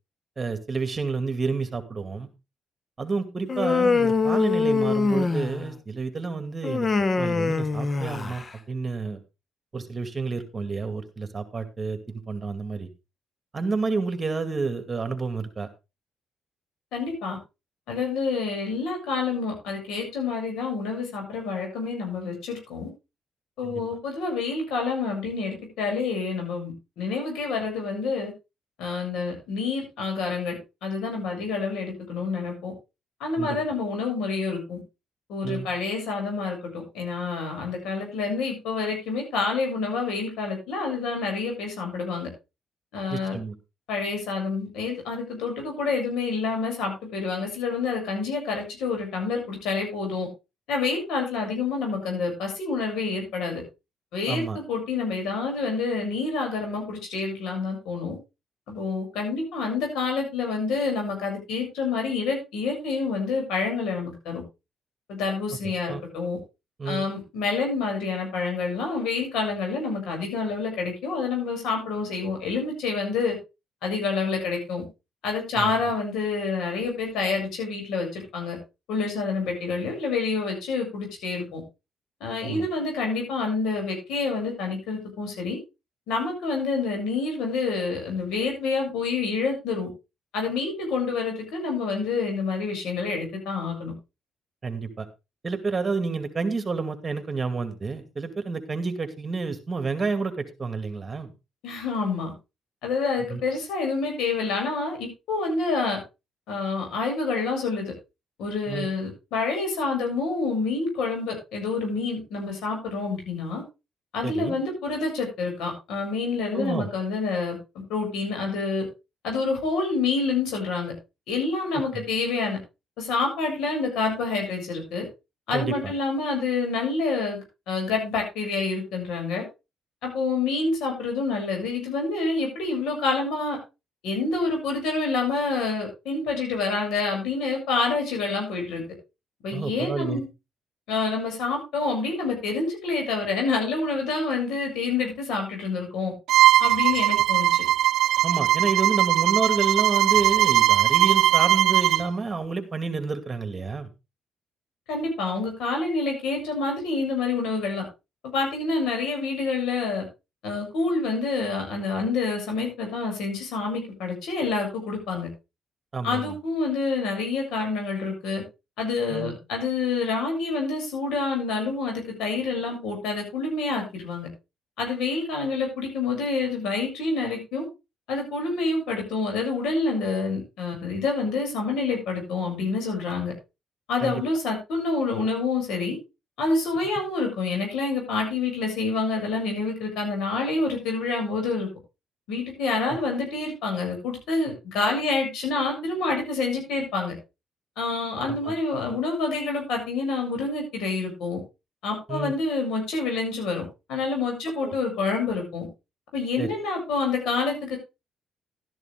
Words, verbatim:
அ சில விஷயங்கள வந்து விரும்பி சாப்பிடுவோம். அதுவும் குறிப்பா இந்த காலநிலை மாறும்பொழுது, சில இதெல்லாம் வந்து எனக்கு அப்பா இது வந்து நான் சாப்பிட்டே ஆகணும் அப்படின்னு ஒரு சில விஷயங்கள் இருக்கும் இல்லையா? ஒரு சில சாப்பாட்டு தின்பண்டம் அந்த மாரி. அந்த மாரி உங்களுக்கு ஏதாவது அ அனுபவம் இருக்கா? கண்டிப்பா. அதாவது எல்லா காலமும் அதுக்கு ஏற்ற மாரி தான் உணவு சாப்பிடுற வழக்கமே நம்ம வச்சிருக்கோம். இப்போ கண்டிப்பா. பொதுவா வெயில் காலம் அப்படின்னு எடுத்துக்கிட்டாலே, நம்ம நினைவுக்கே வர்றது வந்து அ அந்த நீர் ஆகாரங்கள். அதுதான் நம்ம அதிக அளவுல எடுத்துக்கணும்னு நெனைப்போம். அந்த மாரி தான் கண்டிப்பா. நம்ம உணவு முறையும் இருக்கும். ஒரு ம். பழைய சாதமா இருக்கட்டும். ஏன்னா, அந்த காலத்துலேருந்து இப்போ வரைக்குமே காலை உணவா வெயில் காலத்துல அதுதான் நெறைய பேர் சாப்பிடுவாங்க. ஆ நிச்சயமா. பழைய சாதம் எது அதுக்கு தொட்டுக்க கூட எதுவுமே இல்லாம சாப்பிட்டு போயிருவாங்க. சிலர் வந்து அத கஞ்சியா கரைச்சுட்டு ஒரு டம்ளர் குடிச்சாலே போதும். ஏன்னா வெயில் காலத்துல அதிகமா நமக்கு அந்த பசி உணர்வே ஏற்படாது. ஆமா. வேர்த்து கொட்டி நம்ம ஏதாவது வந்து நீர் ஆகாரமா குடிச்சிட்டே இருக்கலாம்னு தான் தோணும். அப்போ கண்டிப்பா அந்த காலத்துல வந்து நமக்கு அதுக்கு ஏற்ற மாரி இற இயற்கையும் வந்து பழங்கள நமக்கு தரும். இப்ப ஓஹோ! தர்பூசணியா அ. இருக்கட்டும், அ ம். மெலன் மாதிரியான பழங்கள்லாம் வெயில் காலங்கள்ல நமக்கு அதிக அளவுல கிடைக்கும். அத நம்ம சாப்பிடவும் செய்வோம். எலுமிச்சை வந்து அதிக அளவுல கிடைக்கும். அத சாறா ஆமா. வந்து நெறைய பேர் தயாரிச்சு வீட்ல வச்சிருப்பாங்க. குளிர்சாதன பெட்டிகள்லயோ, இல்ல வெளியோ வச்சு குடிச்சிட்டே இருப்போம். அ இது ஆமா. வந்து கண்டிப்பா அந்த வெக்கைய வந்து தணிக்கிறதுக்கும் சரி, நமக்கு வந்து அந்த நீர் வந்து அந்த வேர்வையா போய் இழந்துரும். அத மீட்டு கொண்டு வரதுக்கு நம்ம வந்து இந்த மாரி விஷயங்கள எடுத்து தான் ஆகணும். கண்டிப்பா. சில பேர் அதாவது நீங்க இந்த கஞ்சி சொல்லும்போது தான் எனக்கும் ஞாபகம் வந்தது. சில பேர் இந்த கஞ்சி கடிச்சுக்கின்னு சும்மா வெங்காயம் கூட கடிச்சுக்குவாங்க இல்லைங்களா? ஆமா. அதாவது அதுக்கு ம். பெருசா எதுவுமே தேவையில்ல. ஆனா, இப்போ வந்து அ ஆய்வுகள்லாம் சொல்லுது. ஒரு ம். பழைய சாதமும், மீன் குழம்பு ஏதோ ஒரு மீன் நம்ம சாப்பிடுறோம் அப்டின்னா, அதுல சரி. வந்து புரதச்சத்து இருக்காம். அ மீன்லேருந்து ஓஹோ! நமக்கு வந்து அந்த புரோட்டீன் அது அது ஒரு ஹோல் மீல்ன்னு சொல்றாங்க. எல்லாம் நமக்கு ஓஹோ! தேவையான இப்ப சாப்பாட்ல இந்த கார்போஹைட்ரேட்ஸ் இருக்கு. அது கண்டிப்பா. மட்டும் இல்லாம அது நல்ல அ கட் பாக்டீரியா இருக்குன்றாங்க. அப்போ மீன் சாப்பிடுறதும் நல்லது. இது வந்து எப்படி இவ்ளோ காலமா எந்த ஒரு புரிதலும் இல்லாம பின்பற்றிட்டு வராங்க அப்படின்னு இப்ப ஆராய்ச்சிகள்லாம் போயிட்டு இருக்கு. இப்ப ஓஹோ! ஏன் நம் பரவாயில்லையே! அ நம்ம சாப்பிட்டோம் அப்படின்னு நம்ம தெரிஞ்சுக்கலையே தவிர, நல்ல உணவு தான் வந்து தேர்ந்தெடுத்து சாப்பிட்டுட்டு இருந்திருக்கோம். அப்படின்னு எனக்கு தோணுச்சு. ஆமா. ஏன்னா இது வந்து நம்ம முன்னோர்கள்லாம் வந்து இது அறிவியல் சார்ந்து இல்லாம அவங்களே பண்ணின்னு இருந்திருக்கிறாங்க இல்லையா? கண்டிப்பா. அவங்க காலநிலைக்கு ஏற்ற மாதிரி இந்த மாரி உணவுகள்லாம். இப்ப பார்த்தீங்கன்னா, நெறைய வீடுகள்ல அ கூழ் வந்து அந்த அந்த சமயத்துல தான் செஞ்சு சாமிக்கு படைச்சு எல்லாருக்கும் குடுப்பாங்க. ஆமாமா. அதுக்கும் வந்து நெறைய காரணங்கள் இருக்கு. அது ம். அது ராகி வந்து சூடா இருந்தாலும் அதுக்கு தயிர் எல்லாம் போட்டு அத குளுமையா ஆக்கிருவாங்க. அது வெயில் காலங்கள்ல குடிக்கும்போது அது வயிற்றையும் நெறைக்கும். அது குளுமையும் படுத்தும். அதாவது உடல்ல அந்த அ இத வந்து சமநிலைப்படுத்தும் அப்படின்னு சொல்றாங்க. அது அவ்ளோ கண்டிப்பா. சத்துள்ள ஒரு உணவும் சரி, அது சுவையாவும் இருக்கும். எனக்கெல்லாம் எங்க பாட்டி வீட்ல செய்வாங்க. அதெல்லாம் நினைவுக்கு இருக்கு. அந்த நாளே ஒரு திருவிழாம்போது இருக்கும். வீட்டுக்கு யாராவது வந்துட்டே இருப்பாங்க. அத குடுத்து காலி ஆயிடுச்சுன்னா, திரும்ப அடுத்து செஞ்சுக்கிட்டே இருப்பாங்க. ஆ அந்த ஆமா. மாரி உணவு வகைகளும் பார்த்தீங்கன்னா, முருங்கைக்கீரை இருக்கும். அப்ப ம். வந்து மொச்சை விளைஞ்சு வரும். அதனால மொச்சை ஓஹோ! போட்டு ஒரு குழம்பு இருக்கும். அப்ப சரி. என்னென்ன அப்போ அந்த காலத்துக்கு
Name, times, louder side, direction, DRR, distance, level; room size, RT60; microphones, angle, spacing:
voice 1, 0.4-2.3 3.0-6.9 7.2-9.2 9.7-12.9 13.5-15.7 23.6-23.7 33.4-33.6 35.4-35.7 43.1-43.5 54.3-54.6 65.6-66.0 66.8-67.1 75.6-75.8 82.4-82.7 94.6-95.1 95.4-101.3 103.2-103.4 108.7-108.9 114.2-114.6 116.5-116.9 121.9-122.0 125.5-125.9 139.5-140.2 147.1-147.2 148.2-153.9 165.9-166.4 169.1-169.4 184.0-184.2 192.9-193.0 198.2-198.5 202.1-202.3 204.6-204.7 206.4-206.7, right 4 dB, 30° right, 8 dB, 2.4 m, -29 dB
Human voice, 3.5-5.8 6.6-8.5, left 4 dB, 35° left, 1.0 m, -24 dB
voice 2, 16.9-17.4 17.9-22.9 23.6-28.3 28.8-30.6 30.8-32.7 33.2-34.8 35.3-42.3 42.9-43.4 43.9-50.3 50.7-53.6 54.1-58.2 58.7-64.4 65.1-66.4 66.8-73.4 73.8-74.8 75.2-78.6 78.9-81.6 82.2-85.6 86.1-89.9 90.3-93.9 101.6-102.3 102.8-106.0 106.5-107.9 108.4-113.6 114.1-117.6 117.9-118.8 119.2-120.9 121.3-122.6 123.0-125.1 125.5-127.4 127.7-129.4 130.0-133.6 134.0-138.8 139.4-140.2 140.9-146.1 146.6-147.6 154.9-157.8 158.3-160.0 160.4-165.3 166.0-168.4 168.8-174.3 174.8-177.6 178.1-183.3 183.9-186.0 186.4-191.7 192.3-197.1 197.8-201.4 201.8-205.7 206.1-207.8, left 4 dB, 85° left, 2 dB, 7.3 m, -27 dB
Bowed string instrument, 146.3-152.1, right 13 dB, 85° right, 0.5 m, -19 dB
12.5 x 11.0 x 3.6 m, 0.27 s
cardioid pair, 90°, 0 cm